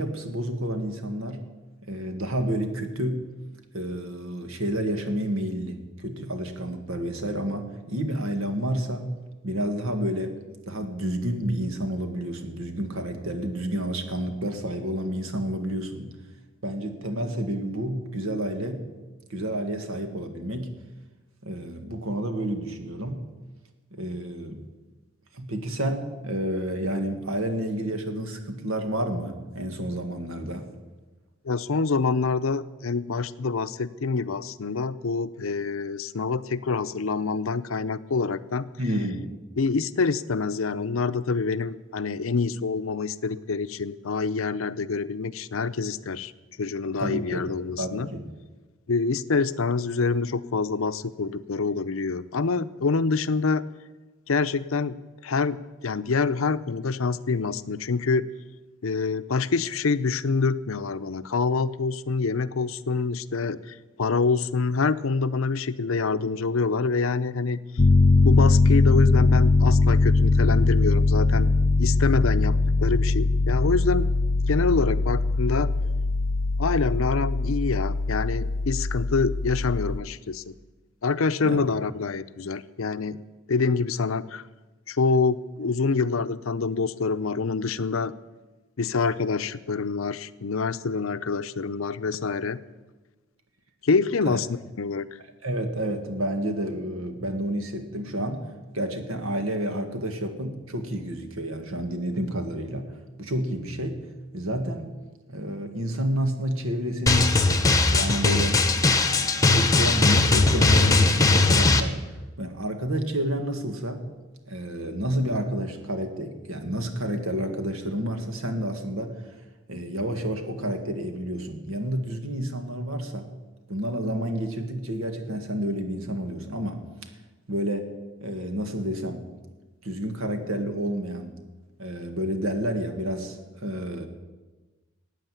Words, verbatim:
Yapısı bozuk olan insanlar daha böyle kötü şeyler yaşamaya meyilli, kötü alışkanlıklar vesaire, ama iyi bir ailen varsa biraz daha böyle daha düzgün bir insan olabiliyorsun. Düzgün karakterli, düzgün alışkanlıklar sahibi olan bir insan olabiliyorsun. Bence temel sebebi bu. Güzel aile, güzel aileye sahip olabilmek. Bu konuda böyle düşünüyorum. Peki sen yani ailenle ilgili yaşadığın sıkıntılar var mı en son zamanlarda? Ya son zamanlarda en başta da bahsettiğim gibi aslında bu e, sınava tekrar hazırlanmamdan kaynaklı olaraktan Hmm. bir ister istemez, yani onlar da tabii benim hani en iyisi olmamı istedikleri için, daha iyi yerlerde görebilmek için, herkes ister çocuğunun daha iyi Tabii bir ki. yerde Tabii olmasını. ki. E, ister istemez üzerimde çok fazla baskı kurdukları olabiliyor. Ama onun dışında gerçekten her yani diğer her konuda şanslıyım aslında. Çünkü e, başka hiçbir şey düşündürtmüyorlar bana. Kahvaltı olsun, yemek olsun, işte para olsun, her konuda bana bir şekilde yardımcı oluyorlar ve yani hani bu baskıyı da o yüzden ben asla kötü nitelendirmiyorum. Zaten istemeden yaptıkları bir şey. Ya o yüzden genel olarak baktığımda ailemle aram iyi ya. Yani bir sıkıntı yaşamıyorum açıkçası. Arkadaşlarımla da aram gayet güzel. Yani dediğim gibi sana, çok uzun yıllardır tanıdığım dostlarım var. Onun dışında lise arkadaşlıklarım var, üniversiteden arkadaşlarım var vesaire. Keyifliyim aslında genel olarak. Evet, evet, bence de e, ben de onu hissettim şu an. Gerçekten aile ve arkadaş yapın çok iyi gözüküyor yani şu an dinlediğim kadarıyla. Bu çok iyi bir şey. Zaten e, insanın aslında çevresini yani böyle yani arkadaş çevren nasılsa e, nasıl bir arkadaş karakter yani nasıl karakterli arkadaşların varsa sen de aslında e, yavaş yavaş o karakteri evliliyorsun. Yanında düzgün insanlar varsa bunlarla zaman geçirdikçe gerçekten sen de öyle bir insan oluyorsun. Ama böyle e, nasıl desem düzgün karakterli olmayan e, böyle derler ya biraz e,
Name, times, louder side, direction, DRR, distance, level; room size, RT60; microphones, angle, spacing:
voice 1, 0.0-1.4 1.9-3.2 3.7-9.1 9.4-10.4 10.7-16.1 16.6-18.8 19.3-20.7 21.4-23.2 23.9-24.7 25.3-30.7 38.8-39.4 47.0-47.5 47.8-48.3 81.4-81.6 94.2-94.4 95.4-98.5 98.7-102.9 103.2-104.0 104.3-104.9 105.3-108.6 109.5-112.0 112.4-114.0 114.5-119.2 119.7-123.4 123.7-126.9 127.5-127.9 128.2-129.2 129.8-131.3 131.8-134.1, right 1 dB, 80° right, 6 dB, 1.9 m, -30 dB
voice 2, 31.4-38.7 39.6-46.3 46.6-48.1 48.9-53.6 54.3-55.0 55.2-58.3 58.8-67.6 68.2-71.5 71.8-74.1 74.5-75.7 76.6-80.5 81.0-83.2 83.5-84.4 84.9-88.1 88.8-92.6 93.8-94.5 94.8-95.2, left 4 dB, 80° left, 14 dB, 0.6 m, -26 dB
Piano, 67.8-80.0, left 3 dB, 35° left, 0.5 m, -21 dB
Drum, 107.1-111.8, left 3 dB, 15° left, 0.9 m, -20 dB
14.5 x 9.2 x 9.3 m, 1.2 s
head